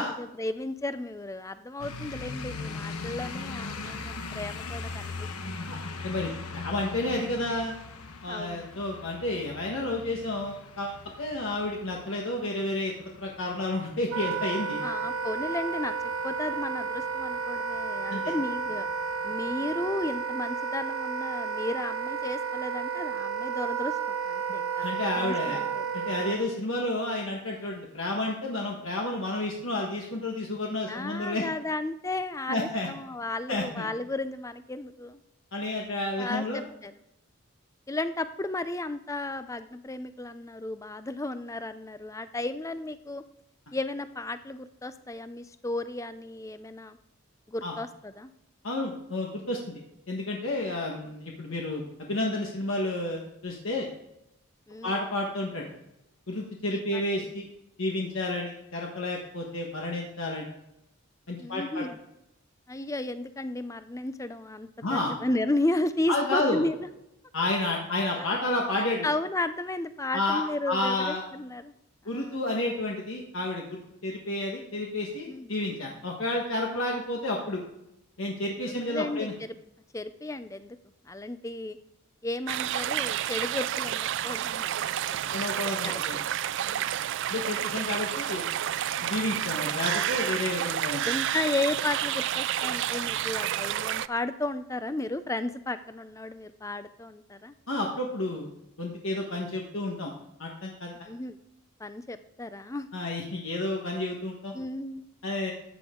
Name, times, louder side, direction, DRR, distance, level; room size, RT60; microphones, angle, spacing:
voice 1, 0.0-5.7 8.3-8.7 14.8-15.9 16.2-18.9 19.2-25.8 30.9-35.2 36.2-37.0 37.9-43.2 43.7-47.0 47.5-48.3 54.7-55.0 56.7-57.3 61.4-62.0 62.7-66.9 68.2-68.3 69.0-71.7 72.1-72.4 75.3-75.5 78.7-79.6 79.9-80.8 81.1-81.8 82.2-85.4 85.8-86.9 87.9-88.0 89.1-89.4 91.0-97.5 101.1-101.4 101.8-102.9 104.5-105.0, left 2 dB, 15° left, 12 dB, 0.5 m, -34 dB
sound 1, 1.8-20.2, left 3 dB, 85° left, 1.1 m, -41 dB
voice 2, 6.0-7.7 8.2-14.8 18.1-18.3 24.8-25.6 25.9-31.4 32.5-32.9 33.5-33.8 35.5-36.6 47.6-47.7 48.6-49.8 50.1-53.9 54.8-55.7 56.3-57.5 57.8-60.5 61.3-61.9 64.8-65.1 66.1-66.6 67.3-69.1 70.1-71.2 72.0-77.6 78.2-79.3 85.3-86.2 87.3-88.4 89.0-91.0 97.7-98.5 98.8-100.1 100.4-100.9 102.9-104.5 105.2-105.5, left 2 dB, 60° left, -1 dB, 1.4 m, -31 dB
Wind instrument woodwind instrument, 14.1-26.4, right 6 dB, 85° right, 1.2 m, -32 dB
sound 2, 82.5-94.1, right 11 dB, 55° right, 0.3 m, -30 dB
14.0 x 8.9 x 3.8 m, 0.85 s
head